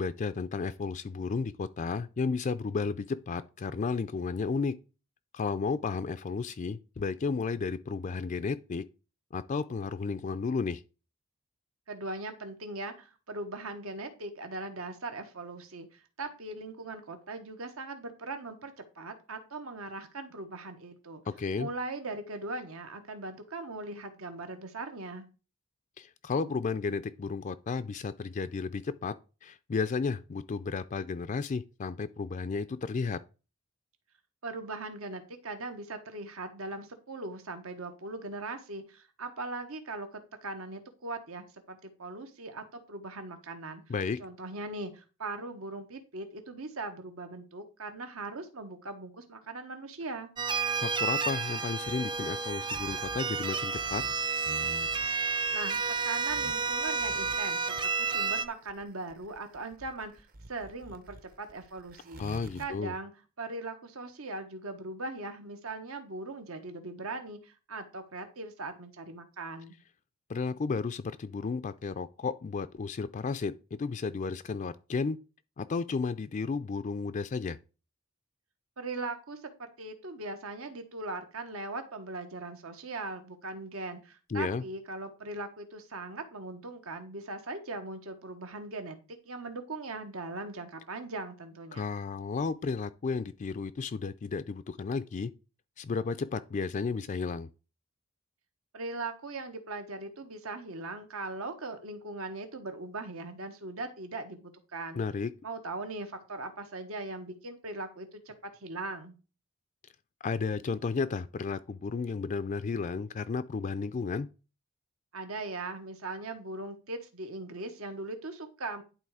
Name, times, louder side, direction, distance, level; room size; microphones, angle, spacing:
voice 1, 0.0-4.8 5.3-8.8 9.3-10.8 21.3-21.7 26.0-29.2 29.4-33.2 43.9-44.2 50.8-54.0 62.2-62.9 70.3-75.2 75.6-77.6 84.3-84.6 91.7-95.3 95.8-97.5 105.0-105.3 110.2-114.3, left 4 dB, 35° left, 0.4 m, -33 dB
voice 2, 11.9-21.2 21.6-25.3 34.4-43.8 44.2-50.3 55.5-62.2 62.6-63.1 63.4-69.8 78.8-89.0 89.2-91.9 98.7-105.0 105.4-109.2 115.1-118.8, right 2 dB, 80° right, 1.4 m, -40 dB
sound 1, 50.4-58.5, right 5 dB, 20° right, 0.5 m, -31 dB
sound 2, 51.6-62.7, right 1 dB, 45° right, 0.8 m, -48 dB
11.0 x 3.8 x 4.8 m
head